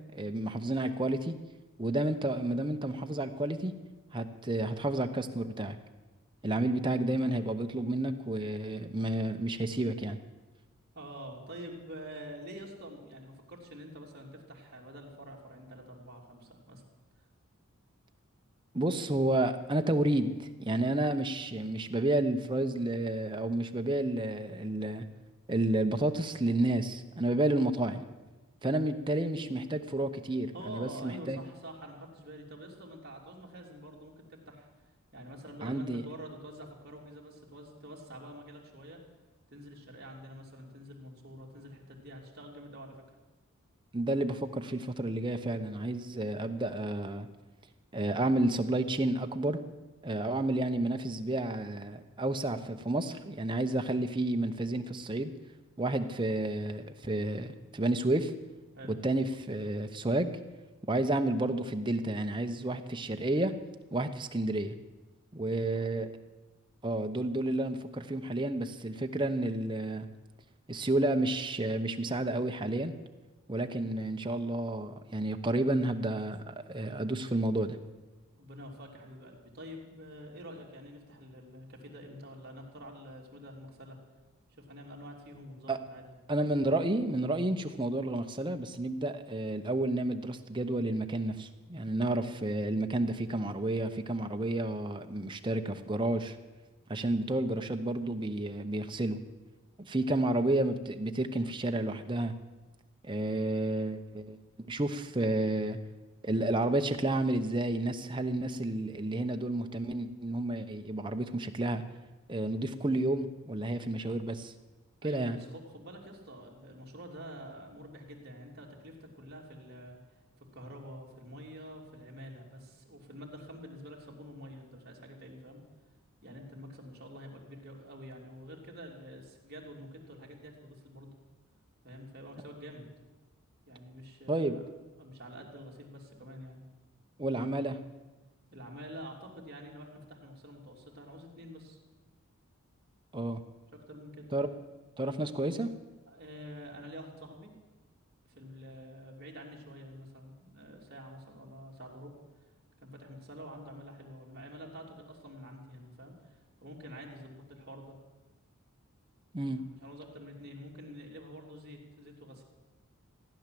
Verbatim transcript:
محافظين على الكواليتي، ودام انت ما دام انت محافظ على الكواليتي هت هتحافظ على الكاستمر بتاعك. العميل بتاعك دايما هيبقى بيطلب منك ومش هيسيبك يعني. اه طيب، آه، ليه يا اسطى يعني ما فكرتش ان انت مثلا تفتح بدل فرع فرعين ثلاثة أربعة خمسة مثلا؟ بص، هو انا توريد يعني، انا مش مش ببيع الفرايز ل... او مش ببيع ال... ال... ال- البطاطس للناس، انا ببيع للمطاعم. فانا بالتالي مش محتاج فروع كتير، انا بس اه ايوه محتاج صح صح، انا ما خدتش بالي. طب يا اسطى ما انت هتعوز مخازن برضه، ممكن تفتح يعني مثلا بدل ما انت عندي. تورد وتوزع في القاهره والجيزه بس، توز- توسع بقى مجالك شويه، تنزل الشرقيه عندنا مثلا، تنزل المنصوره، تنزل الحتت دي، هتشتغل جامد قوي على فكره. ده اللي بفكر فيه الفترة اللي جاية فعلا، عايز آه، ابدا آه، آه، اعمل سبلاي تشين اكبر، آه، او اعمل يعني منافذ بيع آه، اوسع في في مصر. يعني عايز اخلي فيه منفذين في الصعيد، واحد في في في بني سويف، حلو. والتاني في في سوهاج. وعايز اعمل برضو في الدلتا، يعني عايز واحد في الشرقية واحد في اسكندرية. و اه دول دول اللي انا بفكر فيهم حاليا. بس الفكرة ان ال- السيولة مش مش مساعدة قوي حاليا، ولكن ان شاء الله يعني قريبا هبدأ آه، ادوس في الموضوع ده. ربنا يوفقك يا حبيب قلبي. طيب آه، ايه رايك يعني نفتح ال- ال- الكافيه ده امتى، ولا نختار على ال- اسمه إيه ده المغسله؟ شوف هنعمل انواع فيهم ونظبط عادي يعني. انا من رايي من رايي نشوف موضوع المغسله، بس نبدا آه، الاول نعمل دراسه جدوى للمكان نفسه، يعني نعرف آه، المكان ده فيه كام عربيه فيه كام عربيه مشتركه في جراج، عشان بتوع الجراشات برضو بي- بيغسلوا في كام عربيه بت- بتركن في الشارع لوحدها. آه، نشوف آه، ال- العربيات شكلها عامل ازاي، الناس هل الناس ال- اللي هنا دول مهتمين ان هم يبقى عربيتهم شكلها آه، نضيف كل يوم، ولا هي في المشاوير بس كده ايوه بس يعني. خد خد بالك يا اسطى، المشروع ده مربح جدا يعني. انت تكلفتك كلها في ال- في الكهرباء، في الميه، في العماله بس، وفي الماده الخام بالنسبه لك صابون وميه، انت مش عايز حاجه تاني، فاهم؟ يعني انت المكسب ما شاء الله هيبقى كبير جو- قوي يعني. وغير كده السجاد والموكيت والحاجات دي هتتغسل برضه، فاهم؟ فيبقى مكسبك جامد يعني، مش طيب، مش على قد الغسيل بس كمان يعني. والعمالة؟ العماله اعتقد يعني لو احنا فتحنا مغسله متوسطه هنعوز اتنين بس، اه. مش اكتر من كده. تعرف تعرف ناس كويسة؟ آه، انا ليا واحد صاحبي في ال- بعيد عني شويه يعني، مثلا آه، ساعه مثلا ولا ساعه الا ربع، كان فاتح مغسله وعنده عماله حلوه، العماله بتاعته كانت اصلا من عندي يعني، فاهم؟ فممكن عادي يظبط لي الحوار ده. مش امم. هنعوز اكتر من اتنين، ممكن نقلبها برضه زيت زيت وغسيل.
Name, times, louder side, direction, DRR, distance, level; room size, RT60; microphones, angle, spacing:
voice 1, 0.1-1.3 1.8-3.7 4.1-5.8 6.4-10.2 18.7-25.0 25.5-28.0 28.6-31.4 35.6-36.0 43.9-47.3 47.9-49.6 50.0-55.3 55.8-58.3 59.0-60.3 60.9-63.5 63.9-64.7 65.3-66.1 66.8-70.1 70.7-72.9 73.5-77.8 85.7-85.8 86.3-96.4 96.9-99.2 99.8-102.3 103.0-105.8 106.2-111.8 112.3-114.5 115.0-115.4 134.3-134.6 137.2-137.8 143.1-143.4 144.3-144.5 145.0-145.7 159.3-159.6, right 1 dB, 20° right, 6 dB, 0.8 m, -31 dB
voice 2, 10.9-16.8 30.5-34.7 35.1-39.0 39.5-43.0 58.7-59.0 65.6-65.9 78.4-84.0 84.6-86.0 100.1-100.2 115.0-120.0 120.5-125.6 126.2-131.2 131.8-132.8 133.7-134.6 135.0-136.6 138.5-141.8 143.9-144.3 146.1-147.5 148.3-152.1 152.8-157.9 159.6-162.4, equal, 45° right, -1 dB, 3.0 m, -47 dB
15.5 x 10.0 x 7.7 m, 1.1 s
head